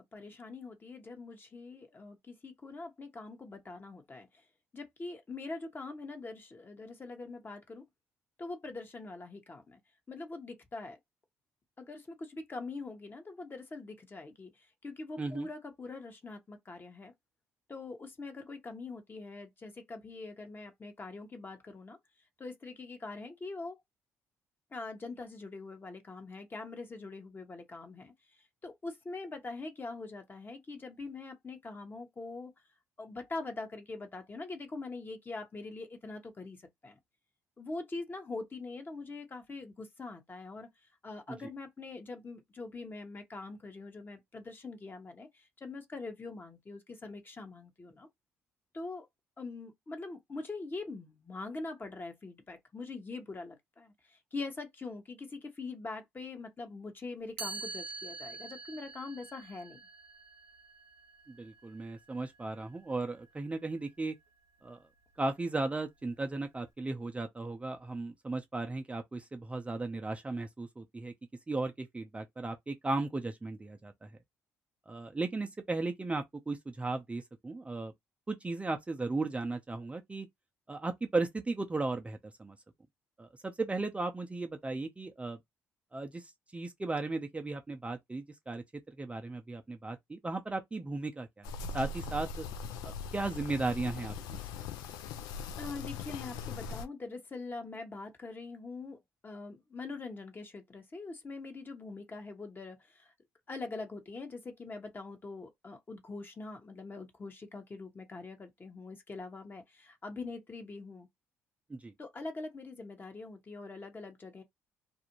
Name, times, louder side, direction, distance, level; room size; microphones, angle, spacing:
voice 1, 0.0-4.4 4.7-7.8 8.4-9.8 10.1-11.0 11.8-17.1 17.7-22.0 22.4-23.8 24.7-32.5 33.0-37.0 37.6-40.7 41.0-48.1 48.7-49.1 49.4-59.8 95.6-103.1 103.5-111.1 112.0-114.4, left 3 dB, 30° left, 0.9 m, -43 dB
Chime, 57.4-63.2, right 4 dB, 85° right, 0.6 m, -46 dB
voice 2, 61.3-64.1 64.6-64.8 65.2-71.1 71.5-74.1 74.9-77.9 78.3-80.3 80.7-82.6 83.2-85.4 85.9-88.6 89.0-91.5 91.7-92.5 92.8-94.7 111.7-111.9, right 3 dB, 20° right, 0.5 m, -36 dB
sound 1, 91.4-96.9, left 5 dB, 75° left, 0.3 m, -40 dB
2.4 x 2.1 x 2.9 m
hypercardioid pair, 55°, 7 cm